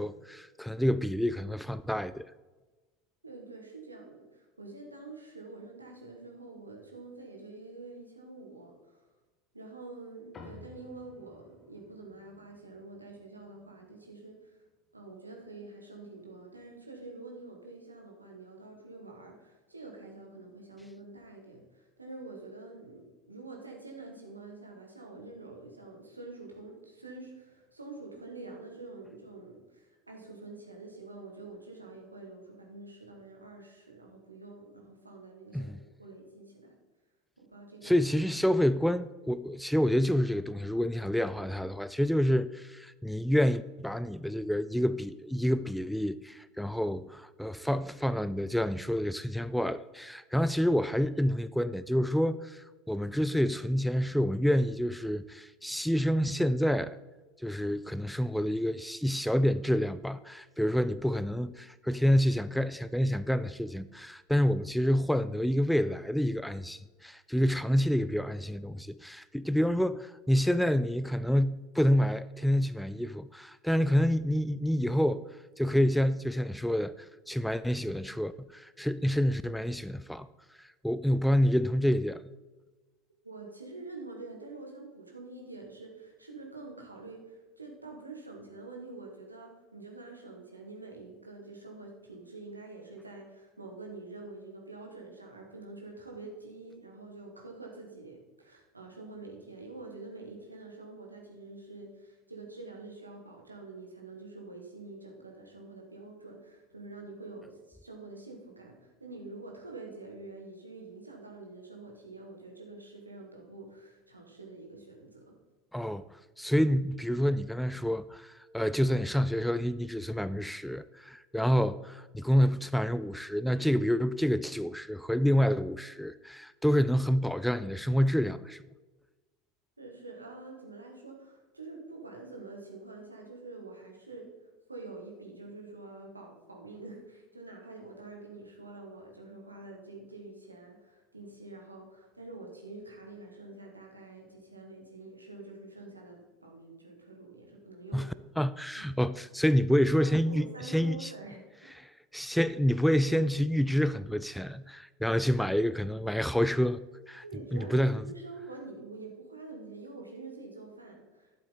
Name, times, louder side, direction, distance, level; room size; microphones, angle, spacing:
voice 1, 0.0-2.3 35.5-35.7 37.8-57.0 57.4-75.3 75.6-80.3 80.8-82.2 115.7-116.0 116.4-128.6 147.9-151.1 152.1-156.8 157.1-157.2 157.5-158.0, equal, ahead, 0.3 m, -28 dB
voice 2, 3.2-9.0 9.5-14.6 14.9-36.7 37.4-38.1 83.2-115.4 129.8-134.3 134.7-148.2 148.7-148.9 150.0-151.4 157.2-161.3, right 3 dB, 85° right, 1.7 m, -46 dB
sound 1, 10.3-15.1, left 4 dB, 30° left, 1.4 m, -55 dB
11.0 x 7.6 x 4.0 m
figure-of-eight pair, 80°, 0 cm